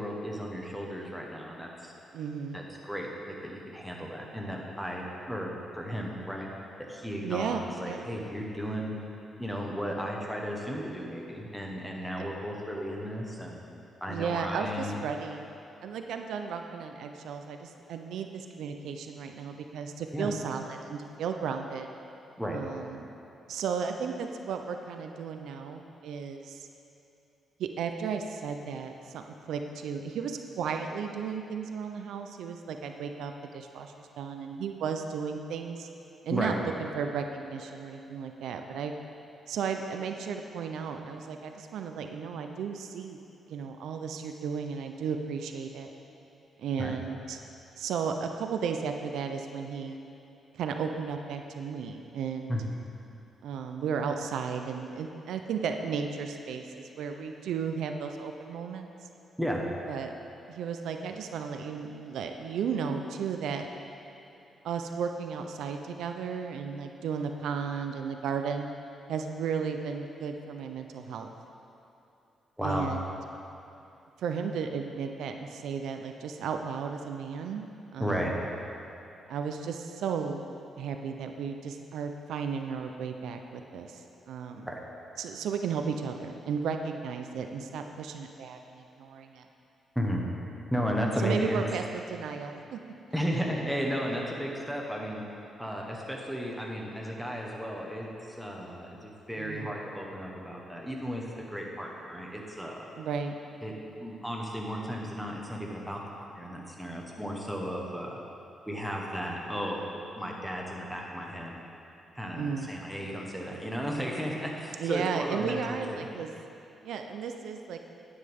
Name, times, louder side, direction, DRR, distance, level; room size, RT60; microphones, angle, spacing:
voice 1, 0.0-1.9 2.5-6.5 6.9-7.5 7.8-8.9 9.4-13.6 14.0-15.0 20.1-20.3 22.4-22.6 36.3-36.6 46.8-46.9 52.5-52.7 59.4-59.6 72.6-72.9 78.0-78.3 84.6-84.8 89.9-90.2 90.7-91.6 93.1-95.2 95.6-98.1 98.4-102.8 103.6-103.7 104.0-108.2 108.7-109.8 110.2-111.6 112.1-116.0, equal, ahead, -2 dB, 1.2 m, -34 dB
voice 2, 2.1-2.6 7.2-8.1 12.2-12.3 14.1-15.5 15.8-21.9 22.5-23.1 23.5-26.7 27.6-35.9 36.2-38.9 39.5-43.2 43.5-45.9 46.6-47.4 47.8-50.0 50.5-52.5 53.4-58.9 59.9-60.1 60.5-63.7 64.6-68.7 69.1-71.3 72.6-73.1 74.2-77.6 77.9-78.3 79.3-80.4 80.8-84.0 84.3-84.7 85.2-89.5 91.2-92.8 99.4-99.8 103.0-103.4 112.3-112.7 114.8-116.3 116.8-117.8, right 6 dB, 85° right, 5 dB, 0.6 m, -34 dB
9.9 x 9.7 x 3.6 m, 2.9 s
cardioid pair, 125°, 0 cm